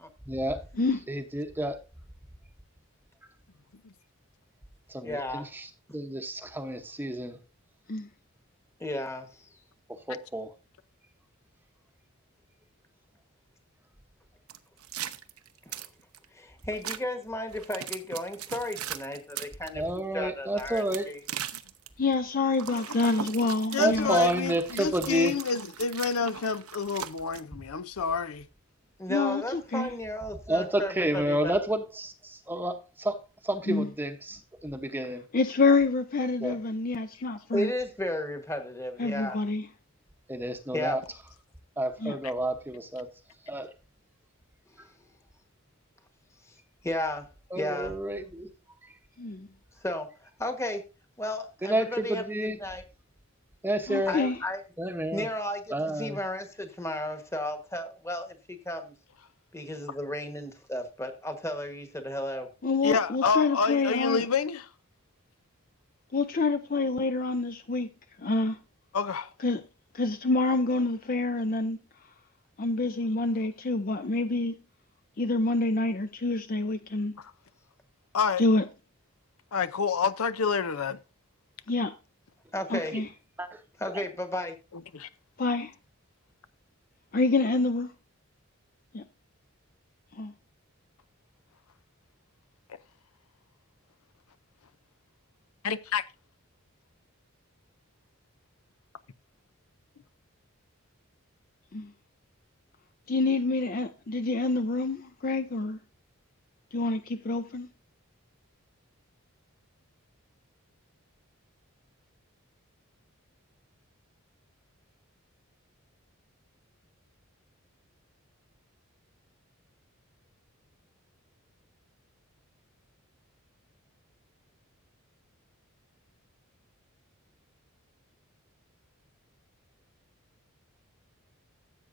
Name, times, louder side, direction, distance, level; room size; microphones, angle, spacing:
voice 1, 0.3-0.6 1.1-1.8 4.9-5.4 5.9-7.4 9.9-10.5 19.8-21.1 23.8-25.3 30.5-33.2 33.4-35.2 36.4-36.6 40.3-41.0 41.8-43.1 43.5-43.7 47.5-48.5 51.6-52.6 53.6-54.1 54.8-55.3 55.7-56.2 83.4-83.5, right 1 dB, 10° right, 0.8 m, -30 dB
voice 2, 5.0-5.5 8.8-9.5 15.6-15.9 16.3-21.4 29.0-31.5 37.5-39.4 40.7-41.0 44.7-44.8 46.5-46.6 46.8-47.3 47.5-48.0 49.8-50.1 50.4-50.8 51.2-52.8 54.0-54.6 55.1-58.9 59.5-62.5 82.5-83.0 83.8-84.6, left 1 dB, 15° left, 1.3 m, -34 dB
sound 1, 14.5-16.2 16.7-17.0 17.5-19.7 20.5-21.9 22.5-27.4, right 9 dB, 90° right, 0.9 m, -39 dB
voice 3, 22.0-24.2 29.1-29.9 33.7-33.9 35.3-37.7 39.0-39.7 42.0-42.2 49.2-49.5 53.9-54.4 62.6-64.2 66.1-67.9 68.2-68.6 69.4-69.6 69.9-71.8 72.6-74.5 75.2-77.2 78.4-78.6 81.7-81.9 82.7-83.1 85.4-85.7 87.1-87.9 88.9-89.0 90.1-90.3 101.7-101.9 103.1-105.8 106.7-107.7, left 3 dB, 40° left, 0.5 m, -27 dB
voice 4, 22.7-23.0 23.7-28.5 42.2-42.3 62.8-64.7 68.9-69.3 78.1-78.4 79.5-81.0 84.9-85.1 95.6-96.0, left 5 dB, 80° left, 0.6 m, -28 dB
15.0 x 7.8 x 2.6 m
head